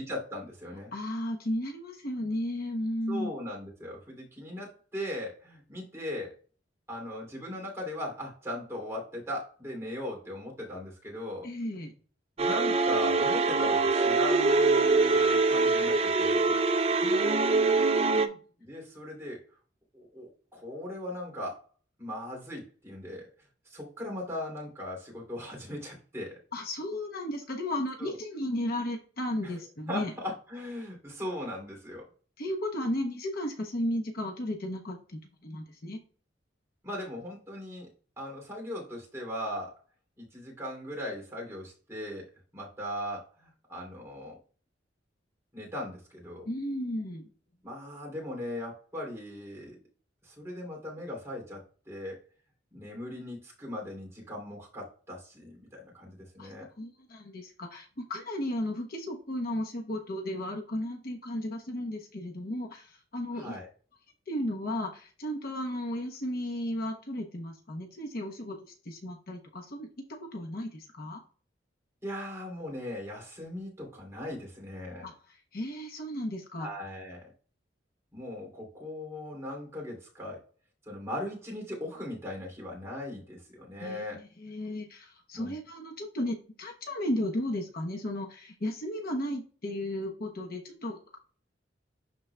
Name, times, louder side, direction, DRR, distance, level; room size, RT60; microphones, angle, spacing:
voice 1, 0.0-0.9 3.1-6.3 6.9-11.5 12.4-16.5 18.6-19.4 19.9-21.6 22.0-23.3 23.6-26.4 28.0-28.2 29.4-29.6 29.9-32.1 36.8-37.9 38.2-39.8 40.2-44.4 45.5-46.5 47.6-49.8 50.2-52.2 52.7-56.7 63.3-63.7 72.0-75.1 76.6-77.3 78.1-80.4 80.9-84.2 85.3-85.5, left 1 dB, 15° right, -2 dB, 2.6 m, -38 dB
voice 2, 0.9-3.3 11.4-11.9 17.0-18.4 26.5-30.1 32.4-36.0 46.4-47.3 56.4-56.5 56.8-63.6 64.3-68.5 68.8-69.9 70.2-71.2 75.0-75.1 75.5-76.7 83.8-91.2, left 1 dB, 55° left, 2 dB, 0.9 m, -34 dB
sound 1, 12.4-18.3, right 3 dB, 35° right, 0.5 m, -24 dB
11.5 x 3.9 x 2.2 m, 0.40 s
head